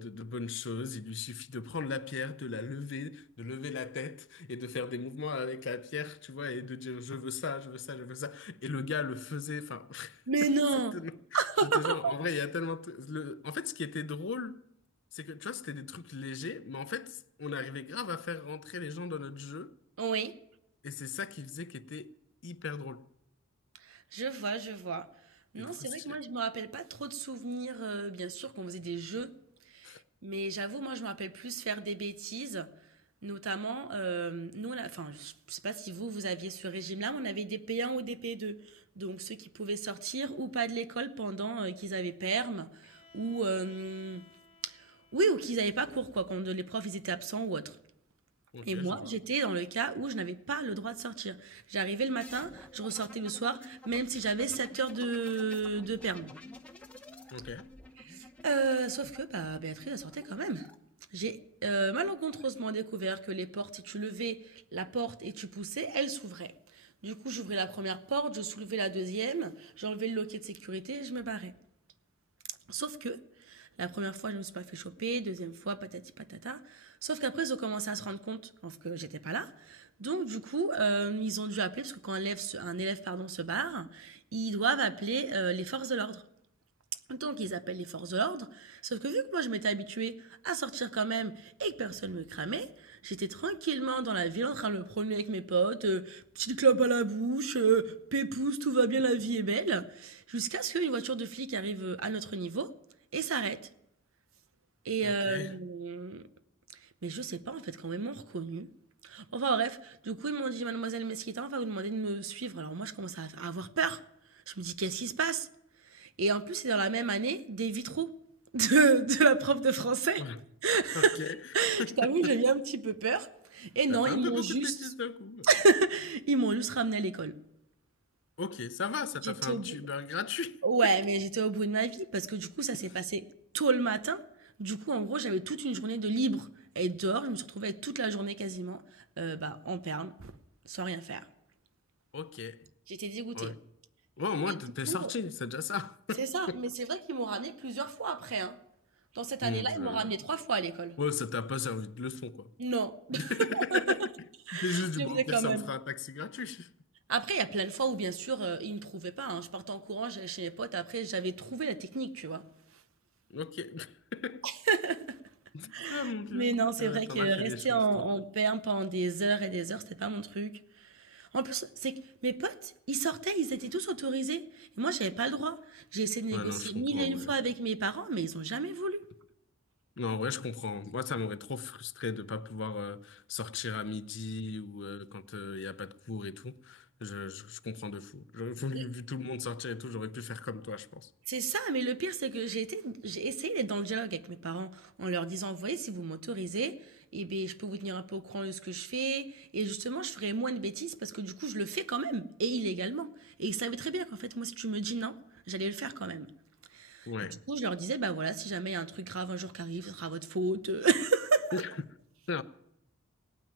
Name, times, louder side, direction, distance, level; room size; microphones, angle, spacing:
voice 1, 0.0-10.5 10.8-14.6 15.1-19.7 20.8-22.1 22.4-23.1 25.6-26.2 29.8-30.0 48.5-49.1 57.3-57.7 105.0-105.5 120.2-120.4 120.9-121.4 121.8-122.4 123.9-125.5 128.4-130.9 142.1-142.7 143.3-143.6 144.2-146.6 149.4-150.1 151.0-152.5 153.1-154.1 154.5-156.7 163.3-164.5 165.5-168.0 176.3-177.3 180.0-191.1 207.1-207.4 211.5-211.7 212.3-212.4, left 5 dB, 60° left, 0.6 m, -37 dB
voice 2, 10.3-11.0 11.3-12.1 20.0-20.3 24.1-25.1 25.5-29.3 30.2-32.7 33.2-38.6 39.0-42.7 43.1-44.2 44.6-44.7 45.1-47.7 48.6-56.3 58.0-58.2 58.4-60.7 61.1-64.4 64.7-66.5 67.0-71.5 72.7-73.2 73.5-86.2 87.1-90.1 90.4-102.7 103.1-103.6 104.8-106.2 107.0-108.7 109.0-114.0 114.5-115.5 115.9-118.1 118.5-120.2 120.6-121.2 121.5-124.7 125.5-127.3 129.2-129.8 130.6-133.3 133.5-134.2 134.6-136.5 136.8-138.8 139.2-140.3 140.7-141.2 142.9-143.5 144.9-145.1 146.2-148.6 149.1-151.0 152.6-154.0 154.5-155.6 157.1-162.4 164.4-165.2 165.7-170.6 171.1-172.0 172.2-172.5 172.9-179.0 188.7-188.8 191.3-196.7 197.1-203.1 203.4-205.2 205.5-206.3 206.8-207.1 207.5-211.5, right 4 dB, 80° right, 0.8 m, -32 dB
Bowed string instrument, 42.8-46.7, left 4 dB, 25° left, 1.8 m, -60 dB
sound 1, 52.2-60.7 61.9-62.5, left 2 dB, 5° left, 0.8 m, -51 dB
17.0 x 9.3 x 8.8 m
head